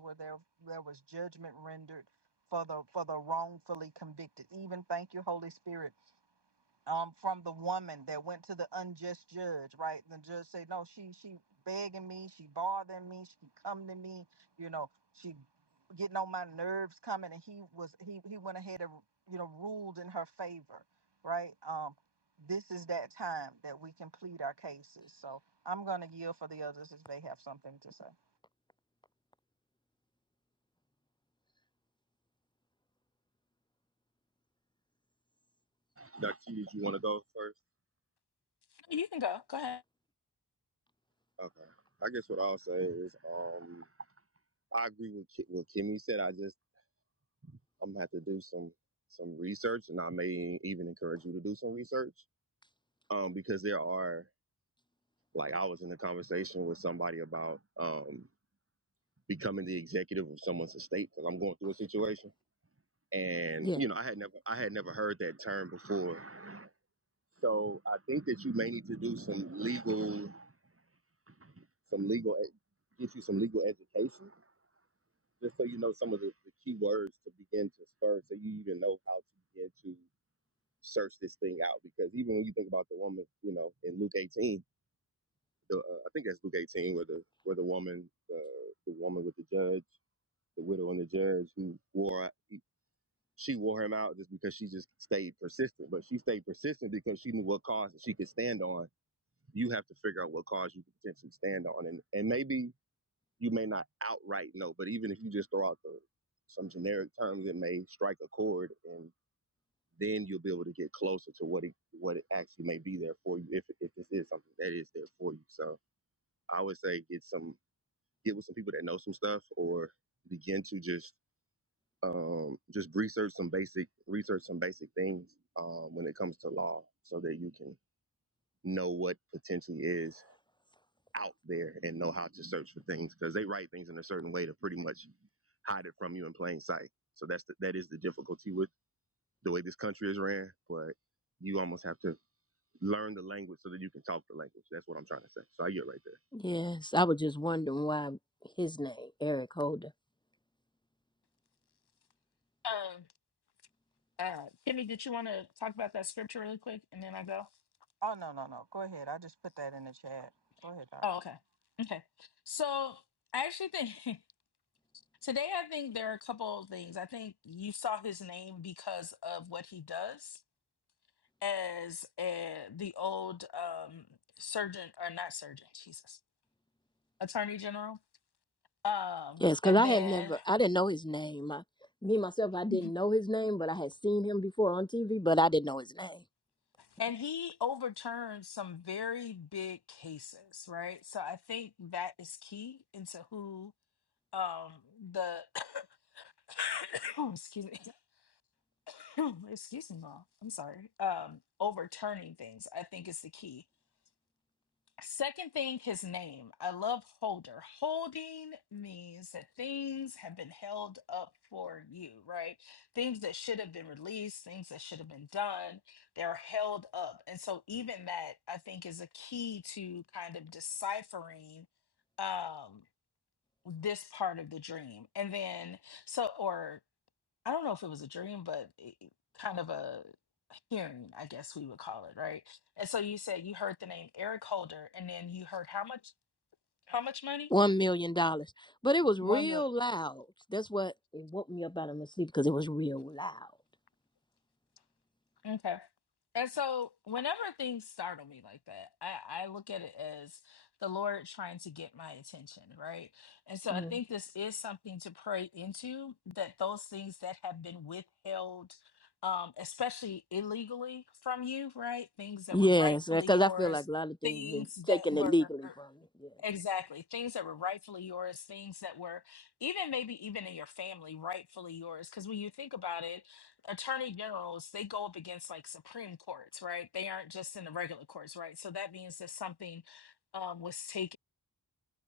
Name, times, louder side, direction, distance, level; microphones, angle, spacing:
voice 1, 0.0-2.0 2.5-5.9 6.9-11.4 11.7-14.3 14.6-14.9 15.2-15.4 15.9-19.0 19.3-20.8 21.2-21.9 22.4-25.4 25.7-28.1 158.0-160.3 160.6-161.0, right 4 dB, 85° right, 2.0 m, -40 dB
voice 2, 36.0-37.5 41.4-41.7 42.0-43.9 44.7-46.5 47.8-48.7 49.2-52.1 53.1-54.3 55.3-58.3 59.3-62.3 63.1-66.7 67.4-70.5 71.4-71.5 71.9-72.5 73.0-74.4 75.4-76.3 76.7-77.1 77.5-77.7 78.0-79.2 79.6-80.0 80.8-84.6 85.7-89.8 90.6-92.6 93.4-94.9 95.1-98.9 99.5-102.7 103.4-106.0 106.6-109.1 110.0-115.8 116.5-117.5 118.2-119.9 120.3-121.1 122.0-125.3 125.6-127.8 128.6-129.2 129.4-130.3 131.1-135.1 135.6-136.9 137.2-138.7 139.4-140.9 141.4-142.2 142.8-146.2, right 2 dB, 35° right, 1.8 m, -36 dB
voice 3, 38.9-39.8 152.6-153.1 154.2-157.5 161.0-161.4 161.8-163.0 163.3-164.2 165.2-170.4 171.4-174.1 174.4-176.2 177.2-178.0 178.8-180.4 182.7-182.9 187.0-193.7 194.3-195.9 196.1-197.9 198.9-203.6 205.0-221.7 222.2-222.8 223.6-226.8 227.4-229.1 229.3-230.1 230.5-236.1 236.9-237.5 239.2-239.6 245.4-245.9 246.3-263.8 264.2-265.7 266.4-281.2, left 7 dB, 75° left, 0.7 m, -38 dB
voice 4, 146.3-148.2 148.6-149.9 179.4-181.6 182.0-186.2 237.5-243.5 253.7-253.9 262.5-265.9 266.2-266.3, equal, 10° left, 0.9 m, -30 dB
wide cardioid pair, 45°, 40 cm